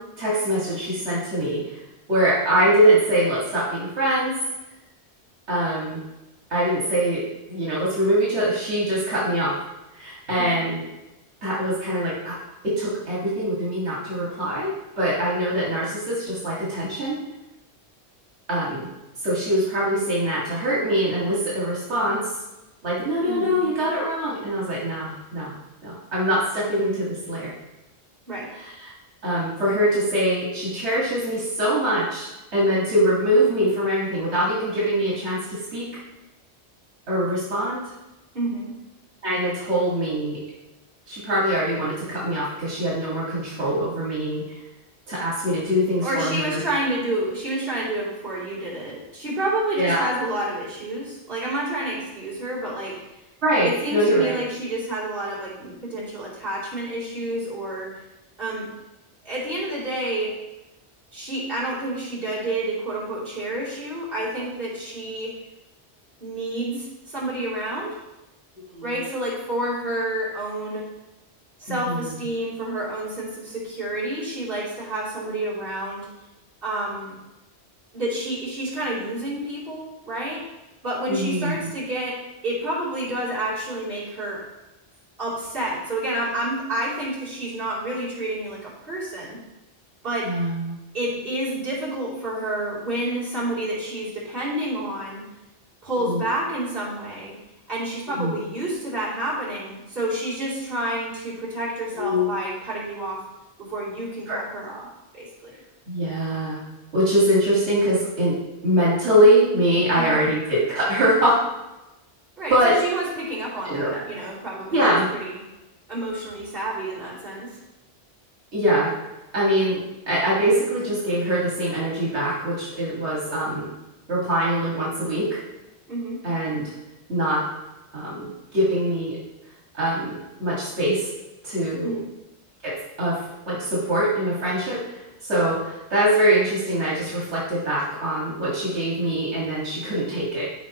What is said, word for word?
text message she sent to me where I didn't say, "Let's stop being friends." Um, I didn't say, you know, "Let's remove each other." She just cut me off. And that was kind of like, it took everything within me not to reply. But I know that narcissists just like attention. Um, so she was probably saying that to hurt me and elicit a response like, "No, no, no, you got it wrong." And I was like, no, no, no. I'm not stepping into this layer. Right. Um, for her to say she cherishes me so much and then to remove me from everything without even giving me a chance to speak or respond, mm-hmm. and it told me she probably already wanted to cut me off because she had no more control over me to ask me to do things or for she her. was trying to do she was trying to do it before you did it. She probably just yeah. has a lot of issues. Like, I'm not trying to excuse her, but like right. it seems no, to me right. like she just has a lot of like potential attachment issues or um at the end of the day, she I don't think she did quote unquote cherish you. I think that she needs somebody around, mm-hmm. right? So like for her own self-esteem, mm-hmm. for her own sense of security, she likes to have somebody around um, that she she's kind of using people, right? But when mm-hmm. she starts to get, it probably does actually make her upset. So again, I'm, I'm I think that she's not really treating me like a person, but mm. it is difficult for her when somebody that she's depending on pulls mm. back in some way, and she's probably mm. used to that happening. So she's just trying to protect herself mm. by cutting you off before you can cut her off, basically. Yeah, which is interesting because in mentally, me, I already did cut her off. Right, but so she was picking up on yeah. that, you know. Probably yeah. pretty emotionally savvy in that sense. Yeah, I mean, I, I basically just gave her the same energy back, which it was um, replying only once a week mm-hmm. and not um, giving me um, much space to get uh, like support in a friendship. So that was very interesting that I just reflected back on what she gave me and then she couldn't take it.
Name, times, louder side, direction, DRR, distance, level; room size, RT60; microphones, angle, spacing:
voice 1, 0.2-1.8 2.1-4.4 5.5-6.0 6.5-9.6 9.9-10.8 11.4-12.4 12.6-17.2 18.5-18.9 19.2-22.3 22.8-25.6 25.8-27.5 28.5-28.9 29.2-35.9 37.1-37.9 39.2-40.4 41.1-44.4 45.1-46.6 49.7-50.1 53.4-54.4 68.7-69.0 71.7-72.2 81.1-81.7 90.2-90.8 96.1-96.2 98.2-98.4 102.0-102.3 104.3-104.4 105.9-106.6 106.9-108.4 108.6-111.4 112.5-112.8 113.7-113.9 114.7-115.1 118.5-118.9 119.3-119.8 120.1-123.7 124.1-125.4 126.2-126.6 127.1-127.4 127.9-129.2 129.7-131.1 131.4-132.0 132.6-140.4, right 1 dB, 85° right, -6 dB, 2.0 m, -23 dB
voice 2, 23.2-23.7 28.3-28.5 38.3-38.7 46.0-53.0 53.6-57.9 58.4-58.7 59.2-60.3 61.1-65.3 66.2-68.0 68.8-70.9 71.6-76.1 76.6-77.1 77.9-80.4 80.8-82.2 82.4-84.4 85.2-89.4 90.0-90.3 90.9-95.3 95.8-97.4 97.7-103.2 103.6-104.9 105.1-105.6 109.9-110.3 112.4-114.8 115.2-115.4 115.9-117.6 125.9-126.2 131.8-132.0, right 1 dB, 55° right, -8 dB, 3.2 m, -29 dB
12.5 x 4.8 x 2.9 m, 0.99 s
omnidirectional pair, 1.1 m